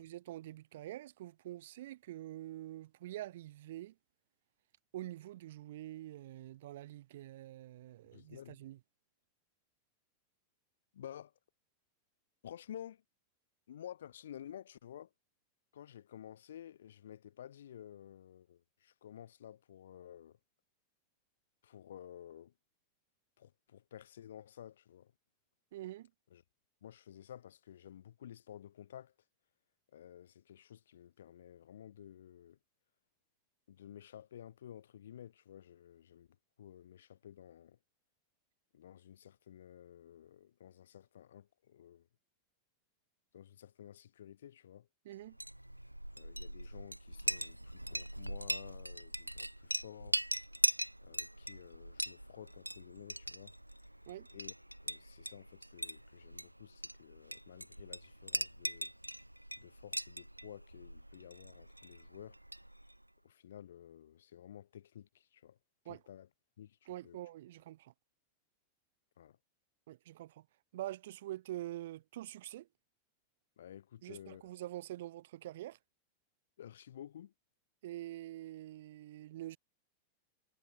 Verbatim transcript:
Vous êtes en début de carrière, est-ce que vous pensez que vous pourriez arriver au niveau de jouer euh, dans la Ligue euh, des Professionnel. États-Unis? Bah, franchement, moi personnellement, tu vois, quand j'ai commencé, je m'étais pas dit, euh, je commence là pour, euh, pour, euh, pour, pour percer dans ça, tu vois. Mhm. Je- moi, je faisais ça parce que j'aime beaucoup les sports de contact. Euh, c'est quelque chose qui me permet vraiment de, de m'échapper un peu, entre guillemets, tu vois. Je- j'aime beaucoup euh, m'échapper dans, dans une certaine, euh, dans un certain, inc- euh, dans une certaine insécurité, tu vois. Mhm. Euh, Il y a des gens qui sont plus gros que moi, euh, des gens plus forts, avec qui euh, je me frotte, entre guillemets, tu vois. Oui. Et euh, c'est ça, en fait, que, que j'aime beaucoup, c'est que euh, malgré la différence de, de force et de poids qu'il peut y avoir entre les joueurs, au final, euh, c'est vraiment technique, tu vois. Tant Oui. que tu as la technique, tu Oui. peux... Oh, tu- oui, je comprends. voilà. Oui, je comprends. Bah, je te souhaite euh, tout le succès. Bah écoute, J'espère euh, que vous avancez dans votre carrière merci beaucoup. et ne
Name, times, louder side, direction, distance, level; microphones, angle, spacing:
voice 1, 0.0-3.9 4.9-8.8 25.7-26.1 45.0-45.4 54.1-54.3 65.9-66.0 66.9-67.9 69.9-70.5 70.7-72.7 74.0-75.8 77.8-79.6, right 14 dB, 55° right, 2.2 m, -46 dB
voice 2, 8.1-8.6 10.9-11.3 12.4-13.0 13.7-15.1 15.7-20.4 21.6-22.5 23.4-25.1 26.3-26.4 26.8-29.1 29.9-32.6 33.7-36.3 36.6-37.8 38.7-42.1 43.3-44.9 46.2-50.2 51.0-53.6 54.3-54.5 54.8-58.9 59.6-62.4 63.2-65.6 65.9-66.3 66.6-66.8 67.0-67.2 69.2-69.4 73.6-74.4 76.6-77.3, left 10 dB, 60° left, 1.2 m, -52 dB
Chink clink, 45.2-63.1, right 1 dB, 90° right, 0.4 m, -41 dB
figure-of-eight pair, 90°, 0 cm